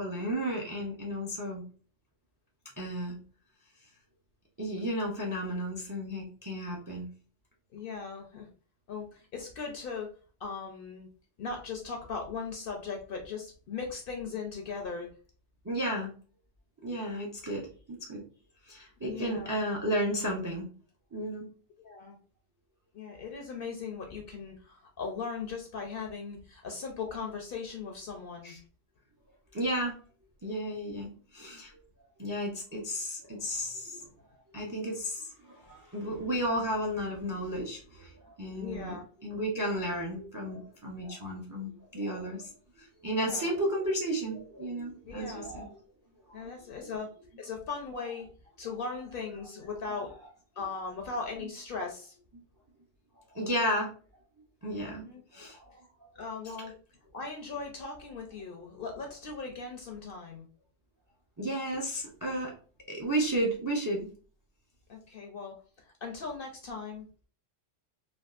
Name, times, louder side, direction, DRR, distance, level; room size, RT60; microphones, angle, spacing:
voice 1, 0.0-1.6 2.8-3.2 4.6-7.1 15.6-16.1 16.8-17.6 17.9-18.2 18.7-20.7 21.1-21.5 28.4-28.6 29.5-30.0 30.4-31.7 32.2-34.1 34.5-42.5 42.8-45.7 46.4-46.7 53.3-53.9 54.6-55.7 61.4-62.5 62.9-64.1, equal, 30° right, -1 dB, 0.3 m, -33 dB
voice 2, 7.7-8.5 8.9-10.1 10.4-11.1 11.4-15.1 19.0-19.6 21.8-22.2 22.9-28.5 38.6-39.0 43.1-43.5 45.0-45.7 46.3-47.1 47.4-48.3 48.6-50.1 50.6-52.1 55.0-55.2 56.1-56.7 57.1-60.5 64.9-65.6 66.0-67.1, left 4 dB, 60° left, 2 dB, 0.6 m, -38 dB
3.4 x 2.4 x 2.4 m, 0.40 s
omnidirectional pair, 1.3 m